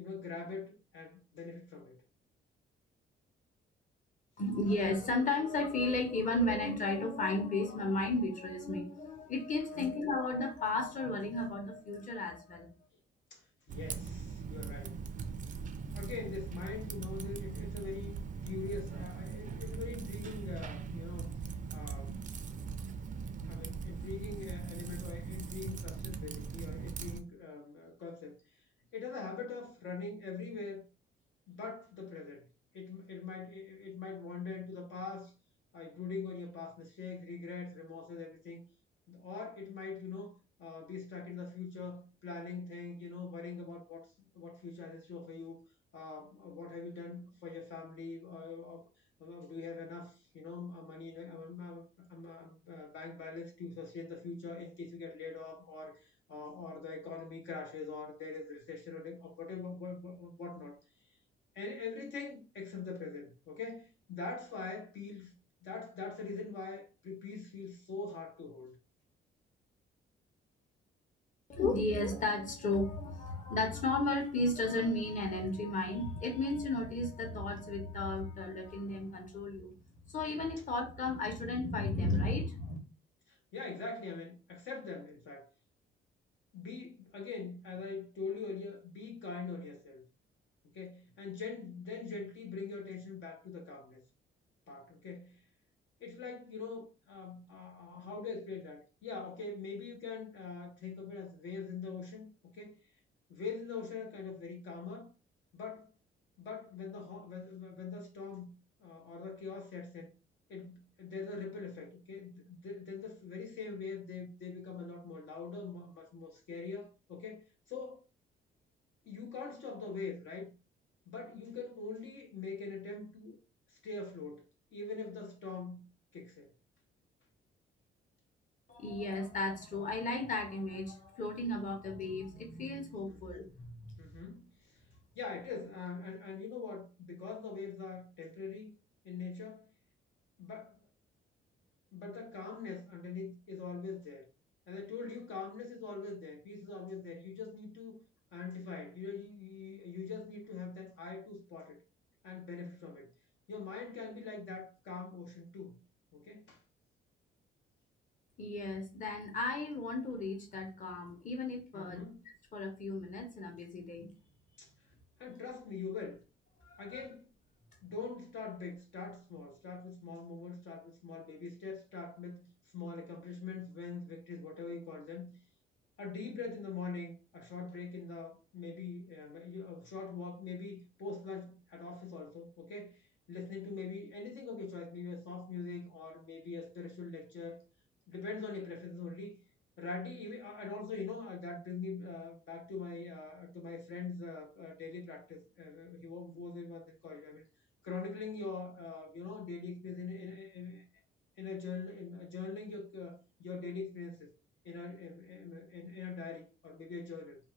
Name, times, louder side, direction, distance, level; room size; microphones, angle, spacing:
voice 1, 0.0-1.9 9.7-9.9 13.3-15.0 15.9-18.1 18.4-21.3 21.7-22.2 23.4-28.3 28.9-30.8 31.5-32.5 32.7-35.3 35.7-38.6 39.1-40.3 40.6-44.1 44.3-45.6 45.9-48.8 49.2-60.8 61.5-65.3 65.6-68.8 83.3-85.5 86.5-90.0 90.7-94.0 94.7-95.4 96.0-102.8 103.3-105.1 105.5-105.9 106.4-108.5 108.8-110.1 110.5-118.0 119.1-120.5 121.1-123.4 123.7-124.5 124.7-125.8 126.1-126.5 133.1-133.2 134.0-134.8 135.1-138.7 139.0-139.7 140.4-140.9 141.9-144.3 144.7-148.0 148.3-151.8 152.2-153.1 153.5-155.8 156.1-156.6 161.7-162.2 164.6-164.7 165.2-166.2 166.8-167.2 167.8-172.5 172.7-175.3 176.0-183.0 183.3-187.6 188.1-189.4 189.8-197.4 197.8-200.8 201.4-204.3 204.6-207.4, left 4 dB, 70° left, 0.8 m, -43 dB
voice 2, 4.4-12.7 71.5-79.8 80.1-82.8 128.7-133.9 158.4-162.0 162.5-164.1 166.6-167.0, left 2 dB, 40° left, 0.9 m, -34 dB
Typing, 13.7-27.2, right 5 dB, 40° right, 0.4 m, -40 dB
2.6 x 2.3 x 3.1 m
cardioid pair, 90°, 20 cm